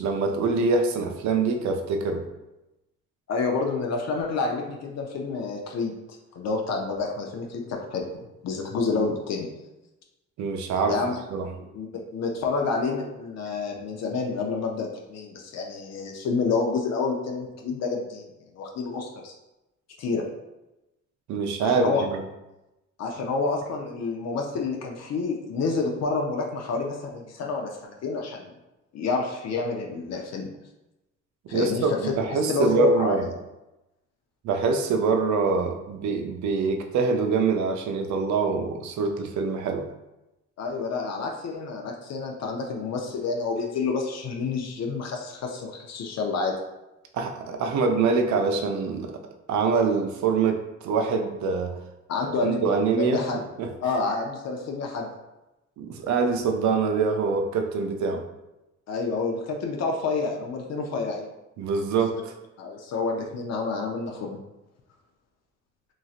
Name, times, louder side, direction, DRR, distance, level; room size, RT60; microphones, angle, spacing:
voice 1, 0.0-2.2 10.4-11.0 11.3-11.6 21.3-22.2 31.5-33.3 34.4-39.9 47.1-49.2 49.5-51.8 52.4-53.2 53.6-53.7 55.8-58.2 61.6-62.2, right 4 dB, 70° right, 4 dB, 0.5 m, -24 dB
voice 2, 3.3-5.9 6.4-9.5 10.9-11.2 11.7-19.3 20.0-20.2 21.6-22.0 23.0-28.5 28.9-30.5 31.5-33.2 40.6-46.6 52.1-53.4 53.8-55.1 58.9-61.3 62.6-64.4, left 4 dB, 60° left, 1 dB, 0.5 m, -29 dB
3.0 x 2.7 x 2.4 m, 0.97 s
cardioid pair, 90°, 30 cm